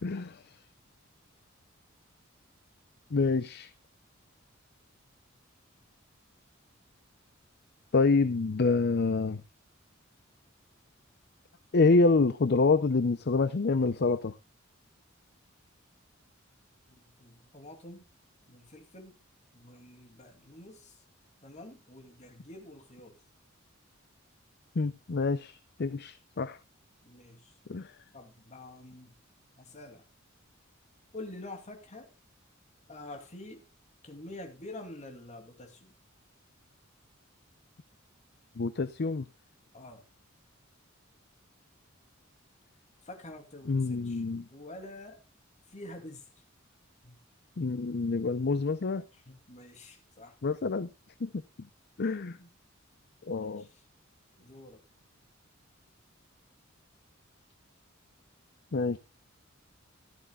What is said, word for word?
ماشي. طيب آه، ايه هي الخضروات اللي بنستخدمها عشان نعمل سلطة؟ الطماطم والفلفل والبقدونس، تمام، والجرجير والخيار. مم، ماشي تمشي صح. ماشي. طب آم، هسألك، قول لي نوع فاكهة آه فيه كمية كبيرة من البوتاسيوم. بوتاسيوم. اه، فاكهة ما بتتغسلش مم، ولا فيها بذر. مم، يبقى الموز مثلا. ماشي صح. مثلا. اه. ماشي، دورك. ماشي.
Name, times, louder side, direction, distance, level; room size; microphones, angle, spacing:
voice 1, 0.0-0.4 3.1-3.7 7.9-9.4 11.7-14.3 24.8-26.6 27.7-27.9 38.6-39.2 43.7-44.4 47.6-49.0 50.4-50.9 51.2-51.3 52.0-52.4 53.3-53.6 58.7-59.0, left 3 dB, 55° left, 0.6 m, -27 dB
voice 2, 16.9-18.0 18.5-19.2 19.5-21.0 21.4-23.2 27.0-27.5 28.1-29.1 29.6-30.0 31.1-32.1 32.9-33.7 34.0-35.9 39.7-40.0 43.0-44.2 44.5-45.2 45.7-46.3 47.0-47.2 49.3-50.4 52.4-52.5 53.3-53.8 54.3-54.8, left 2 dB, 35° left, 2.6 m, -47 dB
15.0 x 12.0 x 2.3 m
head